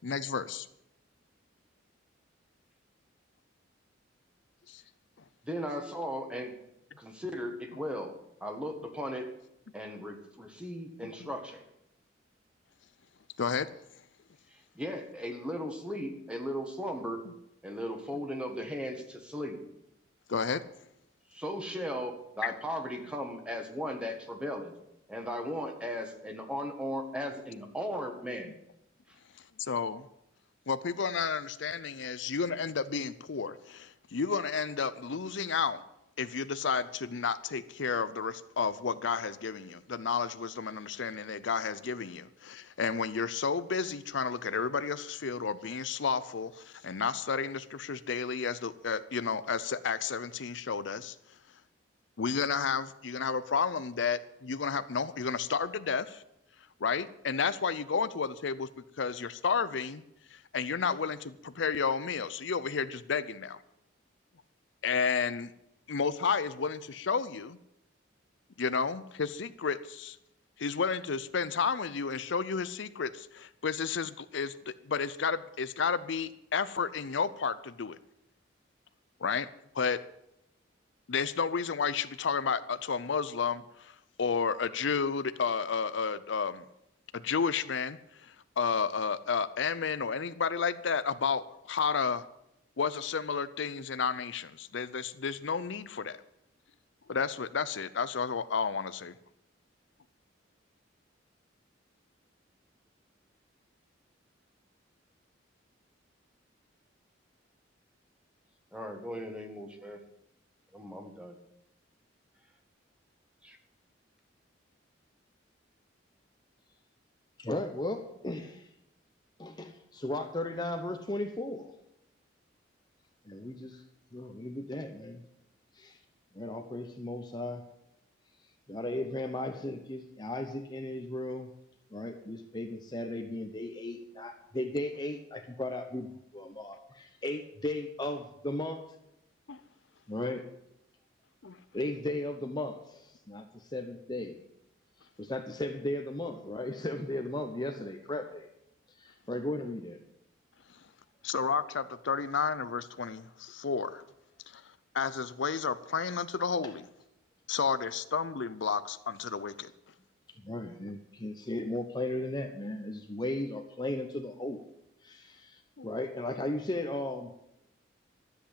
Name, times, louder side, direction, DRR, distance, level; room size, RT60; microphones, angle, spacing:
voice 1, 0.0-0.7 4.7-4.8 11.2-11.3 13.4-13.7 20.3-20.6 22.4-22.5 29.6-30.0 30.7-35.8 36.2-51.2 52.2-56.2 56.8-58.7 59.0-60.0 60.3-63.6 64.8-65.5 65.9-67.6 68.6-70.2 70.6-78.0 79.2-79.5 79.7-80.0 81.1-83.9 84.2-86.6 87.1-92.2 92.8-96.2 97.1-99.1 139.5-139.6 141.4-141.6 151.2-154.0 154.5-154.6 154.9-156.8 157.5-159.7 165.8-165.9, left 5 dB, 70° left, 14 dB, 0.6 m, -31 dB
voice 2, 5.4-6.5 7.0-8.2 8.4-9.3 9.7-11.6 14.5-17.2 17.6-19.6 21.3-24.7 25.1-28.5 108.7-110.0 110.7-111.4 113.4-113.6, equal, 5° right, 4 dB, 1.7 m, -37 dB
voice 3, 117.4-118.7 119.4-121.7 123.3-123.8 124.1-125.2 125.7-126.0 126.3-127.6 128.7-131.5 131.9-138.8 140.1-140.4 141.7-144.4 145.2-148.5 149.0-150.0 156.6-156.7 160.4-164.6 165.0-167.4, left 1 dB, 20° left, 6 dB, 0.8 m, -36 dB
13.0 x 7.9 x 8.5 m, 0.82 s
head